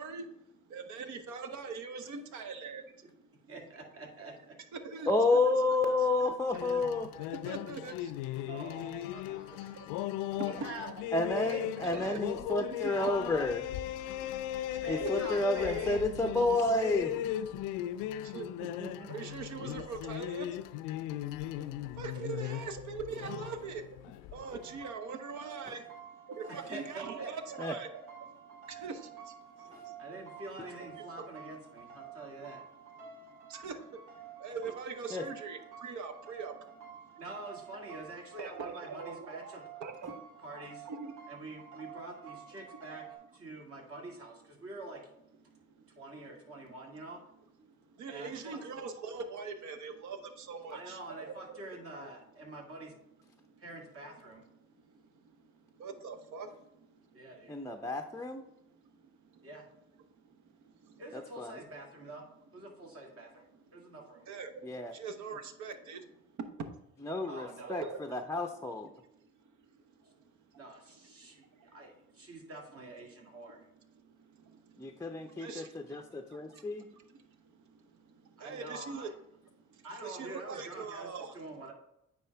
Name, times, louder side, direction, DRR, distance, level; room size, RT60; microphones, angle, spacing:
voice 1, 0.0-3.4 4.7-5.1 7.3-8.5 9.5-10.9 11.8-12.3 12.6-12.8 14.1-14.3 14.7-15.3 17.6-18.6 19.1-27.9 28.2-30.0 31.0-31.2 33.0-37.2 38.4-41.3 41.7-41.8 42.7-42.8 45.5-46.0 47.7-51.6 53.3-53.6 54.6-57.3 57.8-58.1 58.5-59.5 60.0-61.0 63.7-63.9 64.3-66.4 67.6-68.2 68.9-69.7 70.1-70.2 70.5-70.6 71.0-71.8 73.1-73.2 73.9-79.1 79.5-81.4, right 5 dB, 60° right, 8 dB, 0.9 m, -44 dB
voice 2, 3.4-4.6 5.8-6.2 8.5-9.8 10.4-10.9 11.4-12.2 14.7-16.0 18.6-19.3 26.7-27.3 30.0-33.3 37.2-39.6 40.4-40.9 41.3-43.0 43.3-45.0 46.0-47.2 48.1-48.6 50.7-52.9 53.6-54.4 57.1-57.6 59.4-59.7 61.0-62.2 62.5-63.4 63.7-64.3 67.3-67.8 70.0-70.1 70.6-73.7 78.4-79.1 79.8-81.1 81.3-81.7, right 1 dB, 45° right, 0 dB, 2.2 m, -46 dB
voice 3, 5.1-7.1 11.1-13.7 14.9-17.1 27.6-27.7 35.1-35.2 57.5-58.4 61.1-61.5 64.6-64.9 67.1-67.8 68.1-68.9 74.8-76.9, left 2 dB, 10° left, 4 dB, 0.5 m, -30 dB
sound 1, 6.5-24.8, left 12 dB, 75° left, 0.5 m, -38 dB
sound 2, 24.4-43.2, right 8 dB, 80° right, 1.8 m, -50 dB
9.3 x 3.6 x 3.4 m, 0.80 s
hypercardioid pair, 55°, 32 cm